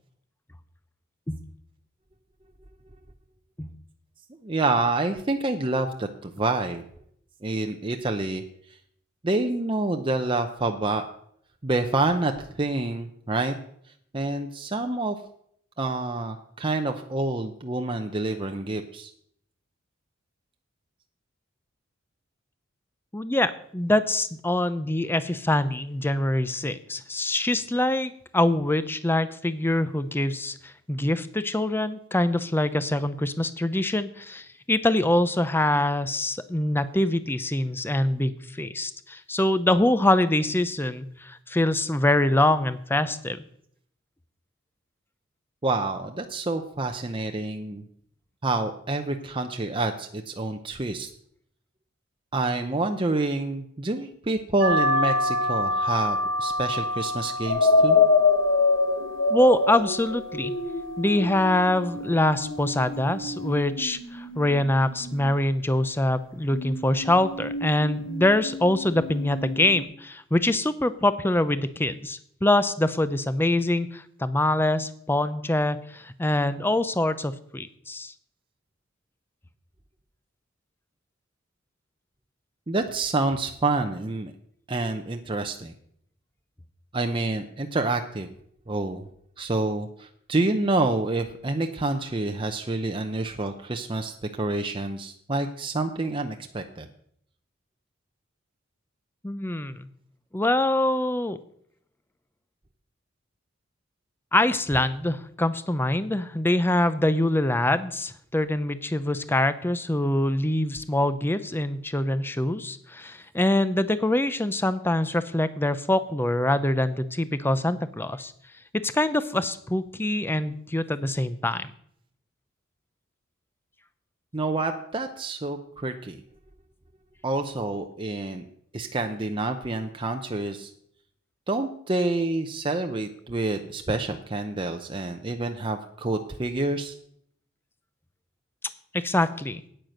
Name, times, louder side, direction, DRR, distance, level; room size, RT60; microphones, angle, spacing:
voice 1, 4.4-6.8 7.4-8.4 9.2-11.0 11.6-13.6 14.1-15.2 15.8-19.1 45.6-47.9 48.4-51.1 52.3-58.0 82.7-84.3 84.7-85.7 86.9-88.3 88.7-89.1 89.4-96.9 124.3-126.2 127.2-128.4 128.7-130.7 131.5-136.9, right 2 dB, 25° right, 4 dB, 0.7 m, -28 dB
voice 2, 23.1-43.4 59.3-60.5 61.0-78.1 99.2-99.9 100.3-101.4 104.3-118.3 118.7-121.7 138.9-139.6, left 1 dB, 10° left, 13 dB, 0.6 m, -24 dB
sound 1, 54.6-63.7, left 1 dB, 85° right, 1.5 m, -30 dB
sound 2, 57.5-65.3 66.5-69.8, left 3 dB, 75° left, 1.6 m, -26 dB
9.2 x 9.2 x 6.5 m, 0.67 s
head